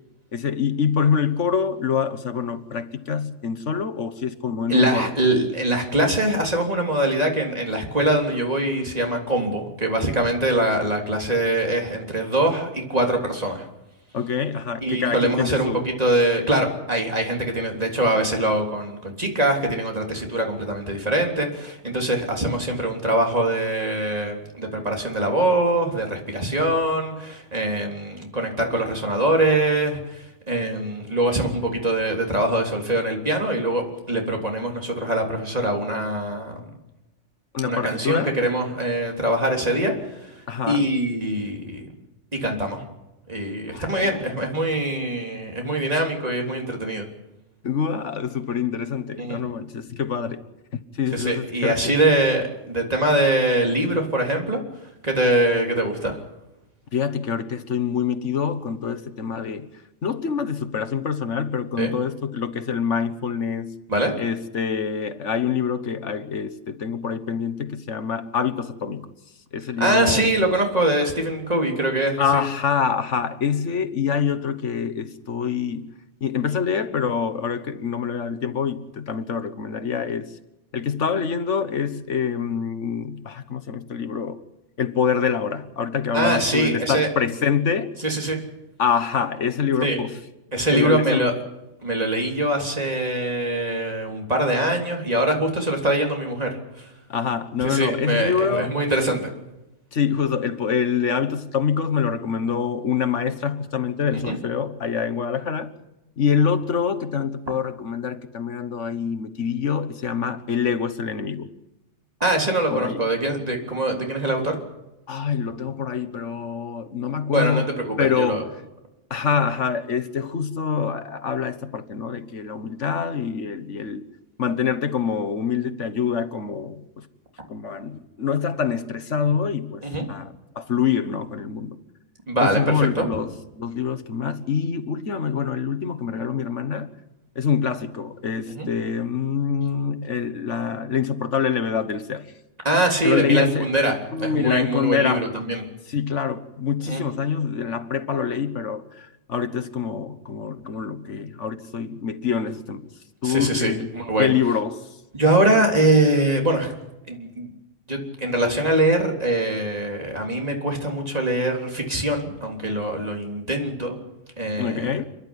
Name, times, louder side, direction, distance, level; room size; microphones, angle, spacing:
voice 1, 0.3-5.1 14.1-15.8 37.5-38.4 40.5-40.9 43.7-44.2 47.6-50.4 50.7-52.0 56.9-59.7 60.0-63.7 64.2-69.1 69.5-70.3 72.2-75.9 76.2-80.3 80.7-84.4 84.8-87.9 88.8-90.2 90.7-91.3 97.1-98.8 99.9-105.7 106.2-111.5 112.7-113.0 115.1-118.5 119.1-124.1 124.4-127.1 127.5-131.8 132.4-136.9 137.3-142.3 143.0-143.7 144.1-145.3 145.9-152.9 153.2-153.9 154.2-154.8 164.6-165.0, left 7 dB, 85° left, 1.6 m, -25 dB
voice 2, 4.7-13.7 14.8-36.6 37.6-41.9 42.3-42.8 43.3-47.1 49.2-49.4 51.1-54.6 55.0-56.2 61.8-61.9 63.9-64.2 69.8-72.4 86.1-87.1 88.0-88.4 89.8-90.0 90.5-91.3 91.8-96.9 97.6-99.3 104.1-104.4 112.2-114.6 117.3-118.4 129.8-130.1 132.3-133.1 138.5-138.7 142.6-145.6 146.9-147.0 153.2-154.3 155.1-156.7 157.1-157.5 157.9-164.0 164.4-164.9, right 1 dB, 35° right, 3.6 m, -23 dB
29.0 x 11.0 x 9.9 m
omnidirectional pair, 1.2 m